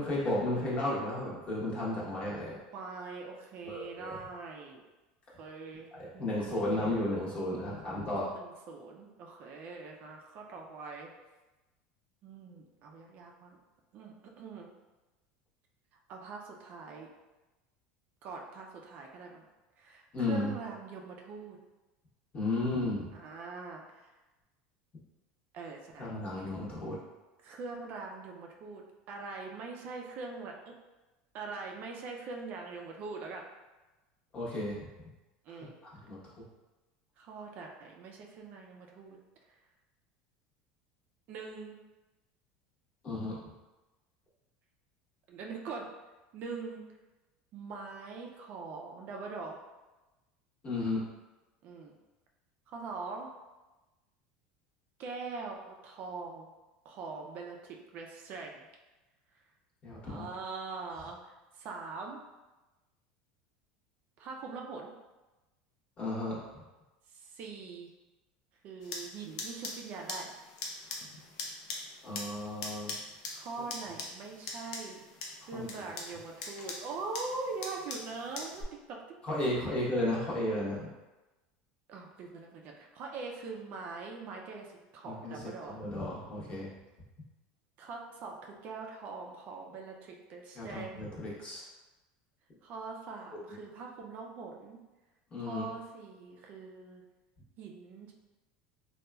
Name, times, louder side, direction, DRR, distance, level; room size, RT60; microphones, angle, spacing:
voice 1, 0.0-2.6 3.6-4.2 6.2-8.3 20.1-20.5 22.3-23.1 26.0-27.0 34.3-34.9 36.1-36.2 43.0-43.4 50.6-51.0 59.8-60.3 66.0-66.4 72.0-72.9 75.5-75.9 79.2-80.9 85.0-86.7 90.5-91.6 95.3-95.7, left 1 dB, 35° left, -5 dB, 0.9 m, -33 dB
voice 2, 2.7-4.8 5.4-5.9 6.1-6.7 7.6-11.1 12.2-13.6 13.9-14.7 16.1-17.1 18.2-19.5 19.8-21.6 23.1-24.1 25.5-26.1 27.4-30.7 31.3-33.4 35.5-35.7 37.2-39.2 41.3-41.8 45.3-45.9 46.3-46.8 47.5-49.6 51.6-51.9 52.7-53.3 55.0-56.5 56.8-58.7 60.0-62.2 64.2-64.9 67.1-67.9 68.6-70.3 73.3-75.0 75.5-78.6 78.9-79.0 81.9-84.7 84.9-85.8 87.8-91.1 92.6-94.8 95.4-97.0 97.6-98.1, right 4 dB, 50° right, 1 dB, 0.4 m, -43 dB
sound 1, 68.8-78.6, left 3 dB, 85° left, 0.5 m, -43 dB
2.9 x 2.3 x 2.2 m, 1.1 s
supercardioid pair, 120°, 4 cm